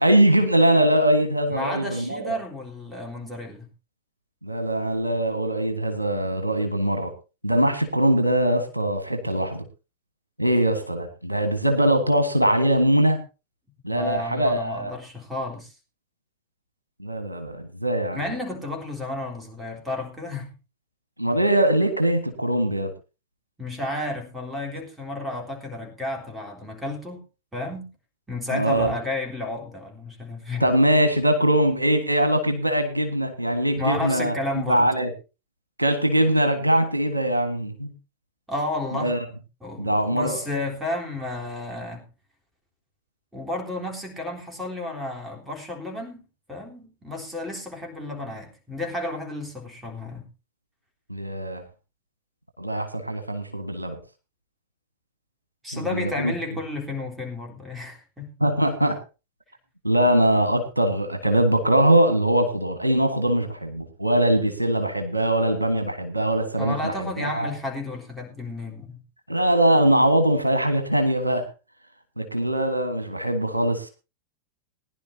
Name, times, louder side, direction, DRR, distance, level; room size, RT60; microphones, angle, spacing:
voice 1, 0.0-2.3 4.4-7.1 7.4-9.6 10.4-13.2 13.8-14.9 17.0-18.2 21.2-22.9 28.5-28.9 30.6-35.1 35.8-37.9 38.9-39.2 39.8-40.4 51.1-51.6 52.6-54.0 55.7-56.3 58.4-59.0 59.8-67.5 69.3-71.4 72.2-73.9, right 1 dB, 85° right, 8 dB, 1.5 m, -22 dB
voice 2, 1.5-3.7 13.9-15.7 18.1-20.5 23.6-27.2 27.5-27.9 28.3-30.6 33.7-34.9 38.5-39.1 39.6-42.0 43.3-50.3 55.6-58.4 66.6-69.0, left 2 dB, 10° right, 1 dB, 3.7 m, -32 dB
20.0 x 11.0 x 2.8 m, 0.30 s
figure-of-eight pair, 90°, 0 cm